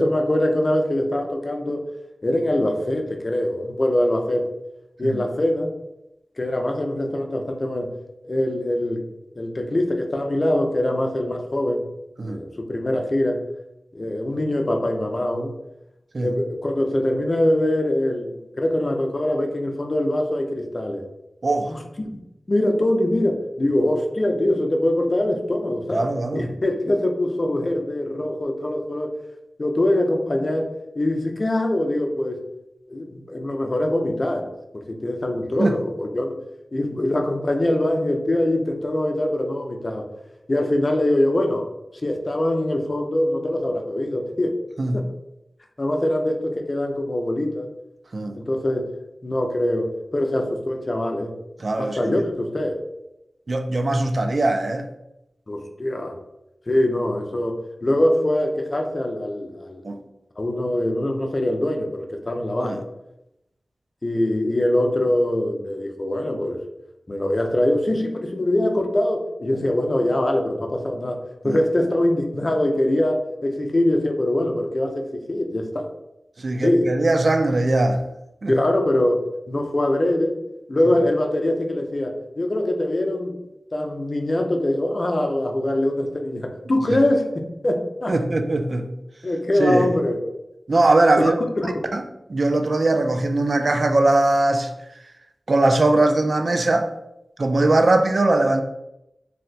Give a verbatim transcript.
Yo me acuerdo que una vez que yo estaba tocando, era en Albacete, creo, un pueblo de Albacete, y en la cena, que era más en un restaurante bastante bueno, el, el, el teclista que estaba a mi lado, que era más el más joven, uh-huh. su primera gira, eh, un niño de papá y mamá aún, sí. eh, cuando se termina de beber, el, creo que en la Coca-Cola ve que en el fondo del vaso hay cristales. ¡Oh, hostia! Mira, Tony, mira. Digo, hostia, tío, eso te puede cortar el estómago, ¿sabes? Claro, claro. Y el tío se puso verde, rojo, de todos los colores. Yo tuve que acompañar y dice, ¿qué hago? Digo, pues, lo mejor es vomitar, por si tienes algún trono. Pues yo, y, y lo acompañé al baño y el tío ahí intentando vomitar, pero no vomitaba. Y al final le digo yo, bueno, si estaban en el fondo, no te los habrás bebido, tío. Además eran de estos que quedan como bolitas. Entonces, no creo. Pero se asustó el chaval, ¿eh? Claro, hasta sí. Yo me asusté. Yo, yo me asustaría, ¿eh? Hostia. Sí, no, eso... Luego fue a quejarse al, al, al, a uno, de, no, no sería el dueño, pero el que estaba en la banda. Y, y el otro le dijo, bueno, pues, ¿me lo habías traído? Sí, sí, pero si me lo hubiera cortado. Y yo decía, bueno, ya vale, pero no ha pasado nada. Pero este estaba indignado y quería exigir. Y yo decía, pero bueno, ¿pero qué vas a exigir? Ya está. Sí, que sí. Quería sangre ya. Claro, pero no fue adrede. Luego el batería sí que le decía, yo creo que te vieron tan niñato que digo, vamos a jugarle uno a este niñato. ¿Tú crees? ¿Qué sí. hombre? No, a ver, a mí, yo el otro día recogiendo una caja con las, con las obras de una mesa, como iba rápido, la levanté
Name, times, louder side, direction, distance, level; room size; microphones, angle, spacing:
voice 1, 0.0-1.8 2.2-4.5 5.0-5.8 6.4-7.9 8.2-9.1 9.3-11.8 12.3-13.4 13.9-15.5 16.2-21.0 21.7-22.1 22.5-26.0 26.3-29.1 29.6-32.4 32.9-36.4 36.7-40.1 40.5-41.7 42.0-44.5 44.9-45.1 45.8-47.7 48.3-48.9 49.2-51.4 51.8-52.8 55.5-56.2 56.7-59.8 60.4-62.8 64.0-66.6 67.1-75.9 76.6-76.9 78.5-79.2 79.5-80.4 80.7-83.3 83.7-88.2 89.2-90.2 91.2-91.7, left 1 dB, 50° left, 0.5 m, -23 dB
voice 2, 21.4-21.7 25.9-26.5 35.6-35.8 44.8-45.0 48.1-48.3 51.6-52.2 53.5-54.9 59.8-60.0 62.6-62.8 71.4-71.6 76.4-78.0 78.4-78.5 88.1-88.9 89.6-89.9 90.7-91.3 91.9-92.0 92.3-94.7 95.5-96.9 97.4-98.6, right 2 dB, 65° right, 0.3 m, -20 dB
2.8 x 2.1 x 3.9 m
cardioid pair, 40°, 0 cm